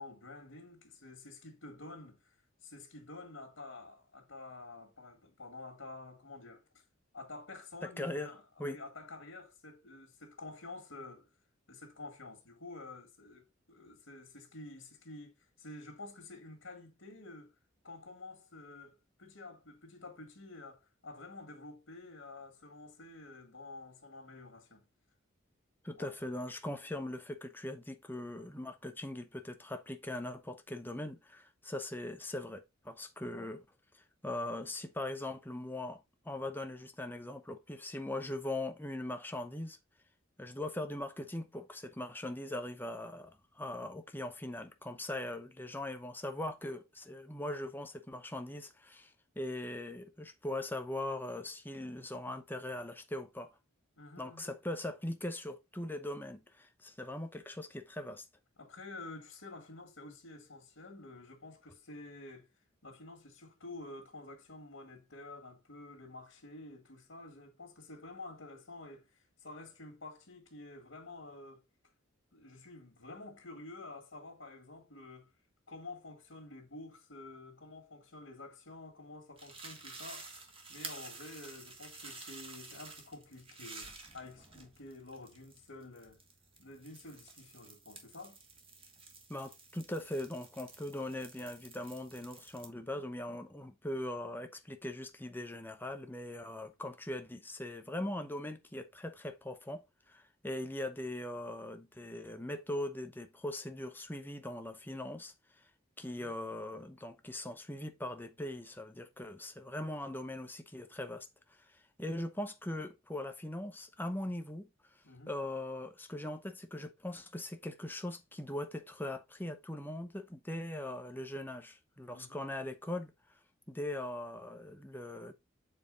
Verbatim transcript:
Le branding, c'est c'est ce qui te donne, c'est ce qui donne à ta, à ta, par- pardon, à ta, comment dire, à ta Ta personne ou bien, carrière, oui, oui. à ta carrière, cette, euh, cette confiance, euh, cette confiance. Du coup, euh, c'est euh, c'est- c'est ce qui, c'est ce qui, c'est, je pense que c'est une qualité euh, qu'on commence euh, petit à, petit à petit à, à vraiment développer, à se lancer euh, dans son amélioration. Tout à fait. Donc, je confirme le fait que tu as dit que le marketing, il peut être appliqué à n'importe quel domaine. Ça, c'est, c'est vrai. Parce Ouais, que euh, si par exemple, moi, on va donner juste un exemple au pif, si moi je vends une marchandise, je dois faire du marketing pour que cette marchandise arrive à, à- au client final. Comme ça, euh, les gens, ils vont savoir que c'est- moi, je vends cette marchandise et je pourrais savoir euh, s'ils ont intérêt à l'acheter ou pas. mhm, Donc, ça mhm. peut s'appliquer sur tous les domaines. C'est vraiment quelque chose qui est très vaste. Après, euh, tu sais, la finance est aussi essentielle. Euh, Je pense que c'est la finance, c'est surtout euh, transactions monétaires, un peu les marchés et tout ça. Je pense que c'est vraiment intéressant et ça reste une partie qui est vraiment. Euh, je suis vraiment curieux à savoir, par exemple, euh, comment fonctionnent les bourses, euh, comment fonctionnent les actions, comment ça fonctionne tout ça. Mais en vrai, euh, je pense que c'est c'est un peu compliqué à expliquer lors d'une seule, euh, d'une seule discussion, je pense. C'est ça? Ben, tout à fait. Donc, on peut donner bien évidemment des notions de base ou bien on, on peut euh, expliquer juste l'idée générale. Mais euh, comme tu as dit, c'est vraiment un domaine qui est très très profond. Et il y a des, euh, des méthodes et des procédures suivies dans la finance qui, Mhm. euh, donc, qui sont suivies par des pays. Ça veut dire que c'est vraiment un domaine aussi qui est très vaste. Et je pense que pour la finance, à mon niveau, Mhm. euh, ce que j'ai en tête, c'est que je pense que c'est quelque chose qui doit être appris à tout le monde dès euh, le jeune âge. Lorsqu'on Mhm. est à l'école, dès euh, le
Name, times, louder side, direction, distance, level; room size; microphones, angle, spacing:
voice 1, 0.0-2.4 2.6-6.8 7.1-11.3 11.7-17.6 17.8-24.8 26.0-26.1 54.0-54.6 58.6-62.5 62.8-71.6 72.3-75.3 75.7-80.3 80.7-86.2 86.6-88.4 106.0-106.3 115.0-115.3 122.1-122.4, left 2 dB, 75° left, 1.8 m, -50 dB
voice 2, 8.0-8.3 8.6-8.8 25.8-33.6 33.9-39.8 40.4-53.6 54.2-58.3 89.3-105.6 106.0-123.1 123.7-125.3, left 1 dB, 10° left, 0.8 m, -40 dB
sound 1, 79.4-92.7, right 3 dB, 30° right, 1.5 m, -51 dB
7.3 x 4.2 x 3.9 m
head